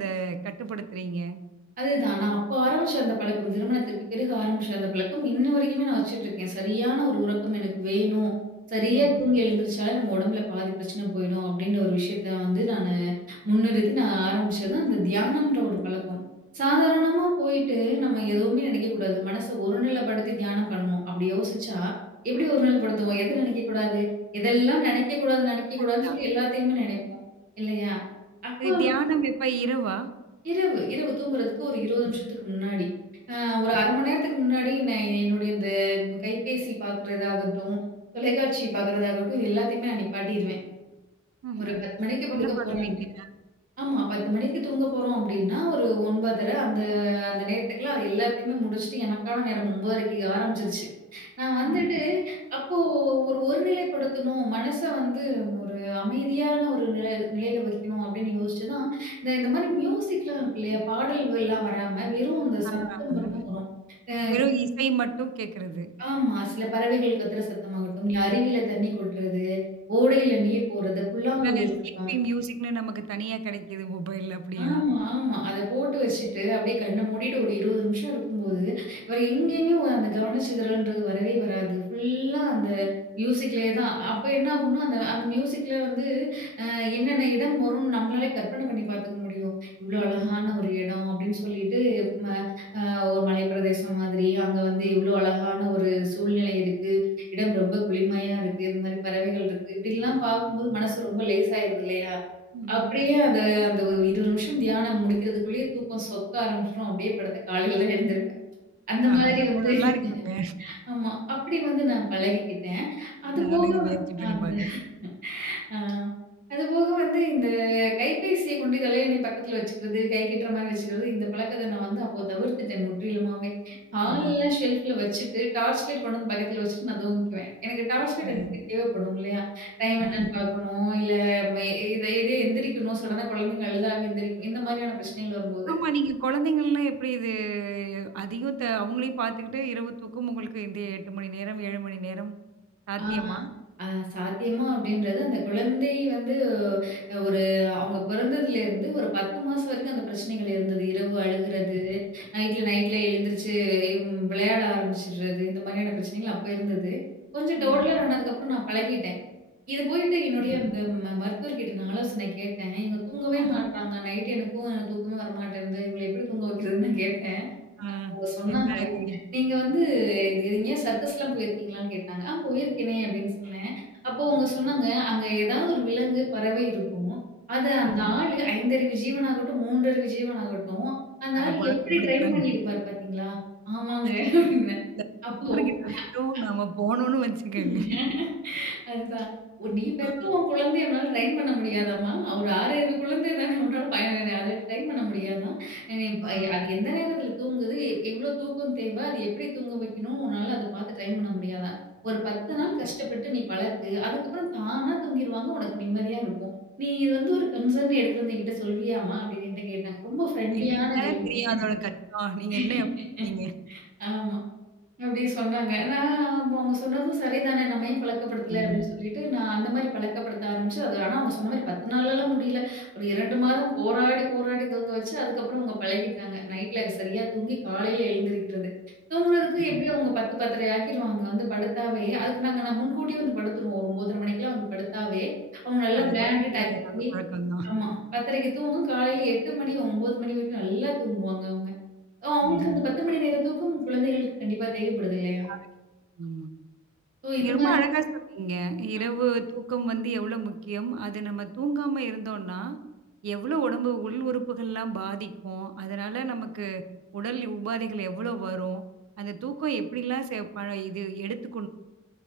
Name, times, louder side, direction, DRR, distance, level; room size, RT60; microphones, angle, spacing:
voice 1, 0.0-1.4 8.9-9.2 26.0-26.2 28.6-30.1 33.7-33.8 41.4-41.9 42.3-43.3 51.6-51.9 62.6-63.4 64.3-65.9 71.4-74.9 90.0-90.3 102.5-103.0 109.0-110.5 113.3-114.8 124.0-124.4 128.2-128.6 130.0-130.3 135.7-142.3 142.9-143.5 157.6-157.9 160.4-160.6 163.4-163.7 167.8-168.2 168.5-169.2 177.8-178.2 181.4-182.4 185.5-187.9 190.0-190.3 196.2-196.5 210.5-212.9 213.2-213.5 218.5-219.0 229.7-229.8 233.0-233.2 235.9-237.7 242.4-242.8 245.5-245.6 246.2-246.5 247.4-248.0 248.3-252.8 253.2-256.8 257.1-258.8 259.2-261.7, right 6 dB, 75° right, 10 dB, 0.3 m, -30 dB
voice 2, 1.8-8.3 8.7-16.2 16.5-21.9 22.2-24.1 24.3-27.2 27.6-28.0 28.4-28.9 30.4-32.9 33.3-37.8 38.1-40.6 41.6-43.0 43.8-63.6 64.1-64.4 66.0-69.6 69.9-71.7 72.0-72.2 74.6-82.9 83.2-97.1 97.3-102.2 102.7-108.2 108.9-109.9 110.6-113.9 114.2-114.8 115.2-116.1 116.5-135.7 143.0-143.4 143.8-157.0 157.3-159.1 159.7-167.5 168.1-168.9 169.3-173.7 174.0-177.2 177.5-180.9 181.2-183.4 183.7-184.8 185.2-186.0 187.6-189.3 189.6-201.7 202.0-206.5 206.8-211.6 212.5-212.8 213.2-213.3 213.7-214.4 215.0-228.7 229.1-235.3 235.6-236.6 236.9-237.1 237.6-241.7 242.2-245.5 247.2-247.8, equal, 40° right, -2 dB, 0.6 m, -27 dB
4.7 x 2.6 x 2.9 m, 1.1 s
head